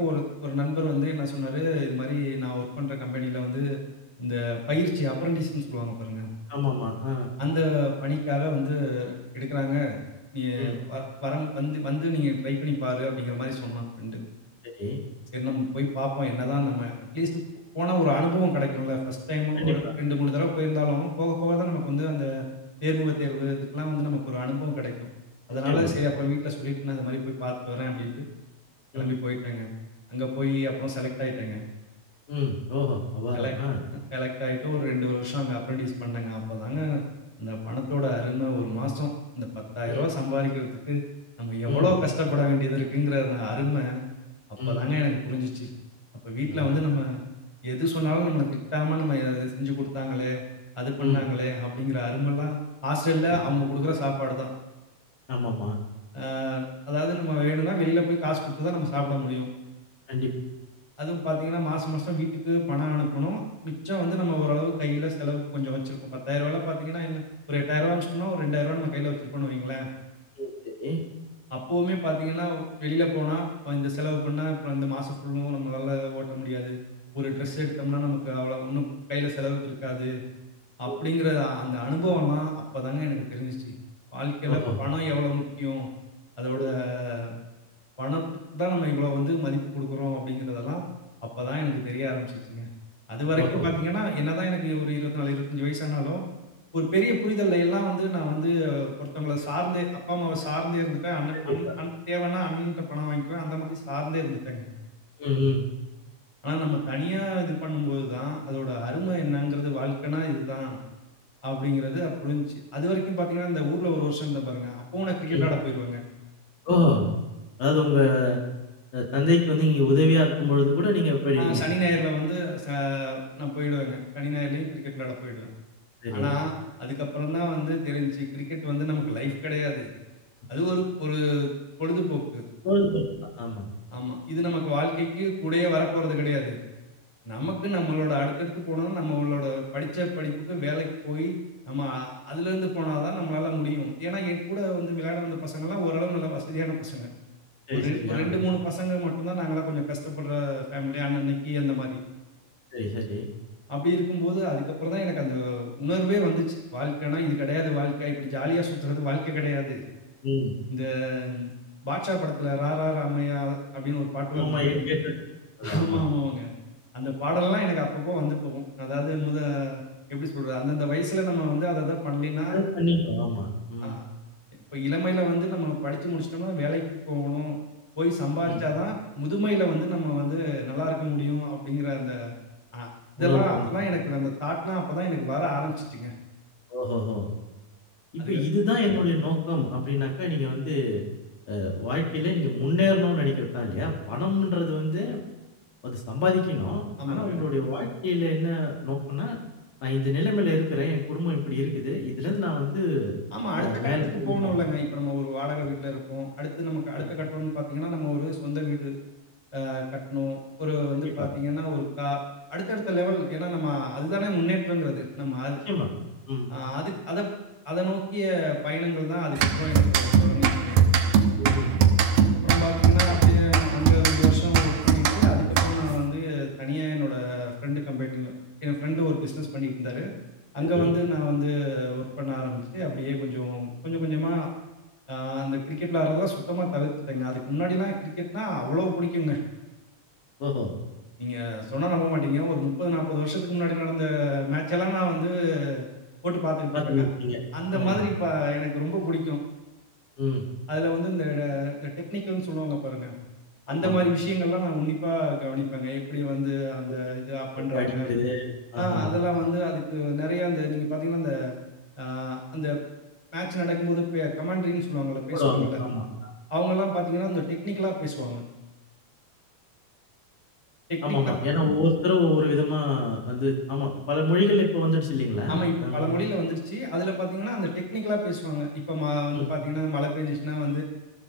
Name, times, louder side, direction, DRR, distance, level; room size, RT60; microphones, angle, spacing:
voice 1, 0.0-3.8 4.2-6.3 7.4-10.0 10.3-14.2 15.3-17.4 17.7-22.4 22.8-24.9 25.5-28.2 28.9-29.7 30.1-31.6 33.3-33.5 34.1-37.0 37.4-41.0 41.4-44.0 44.7-45.7 46.2-47.2 47.6-50.4 50.8-52.6 52.8-54.5 56.1-59.5 61.0-67.2 67.5-69.9 71.5-76.8 77.1-80.2 80.8-83.7 84.1-85.9 86.4-87.3 88.0-88.2 88.5-90.8 91.2-92.7 93.1-96.2 96.7-104.7 106.4-110.8 111.4-112.4 112.7-116.0 121.4-125.5 126.1-126.5 126.8-129.9 130.5-131.5 131.8-132.4 133.9-136.6 137.2-141.3 141.7-147.1 147.7-152.0 153.7-159.8 160.7-161.5 161.8-164.8 165.6-166.5 166.9-169.8 170.1-172.6 173.8-174.1 174.7-177.6 178.0-182.3 182.7-182.9 183.2-186.1 188.2-188.4 197.0-197.4 203.3-208.9 209.5-212.2 212.5-215.6 216.5-217.3 217.6-220.8 222.4-228.3 228.6-230.1 230.5-234.5 235.1-239.4 241.2-245.9 246.2-247.0 247.5-249.4 250.7-253.1 253.7-258.1 258.8-261.6 262.0-262.8 263.3-265.8 266.5-268.4 270.9-271.3 275.5-280.8, left 1 dB, 10° left, 0 dB, 3.0 m, -28 dB
voice 2, 6.5-7.3 10.6-10.8 14.8-15.0 19.6-19.9 25.7-25.9 28.9-29.1 32.3-33.8 39.9-40.0 41.7-41.9 44.6-44.9 51.0-51.2 53.3-53.4 55.3-55.8 60.1-60.3 70.4-70.5 70.8-71.0 80.9-81.0 84.5-84.8 86.5-86.7 93.3-93.6 101.5-101.7 105.2-105.6 115.3-115.5 116.7-117.1 117.6-118.4 118.9-121.6 126.0-126.4 132.7-133.0 133.4-133.7 147.7-148.3 152.7-153.3 160.2-160.5 164.3-165.1 165.6-166.0 172.5-174.0 178.4-178.6 183.2-183.7 186.7-187.3 188.1-191.0 191.5-195.2 195.8-199.4 199.8-203.1 203.6-204.5 205.5-205.7 207.0-207.1 211.0-211.3 215.7-215.9 216.3-216.5 221.4-221.7 223.1-223.2 230.7-230.9 240.4-240.7 246.7-247.4 247.7-248.1 250.2-250.5 253.7-254.0 257.7-259.1 265.3-266.3 271.0-276.1 279.3-279.5, left 2 dB, 70° left, 0 dB, 4.0 m, -26 dB
sound 1, 219.4-226.0, right 5 dB, 80° right, 2.7 m, -21 dB
21.0 x 14.5 x 3.7 m, 1.1 s
omnidirectional pair, 3.7 m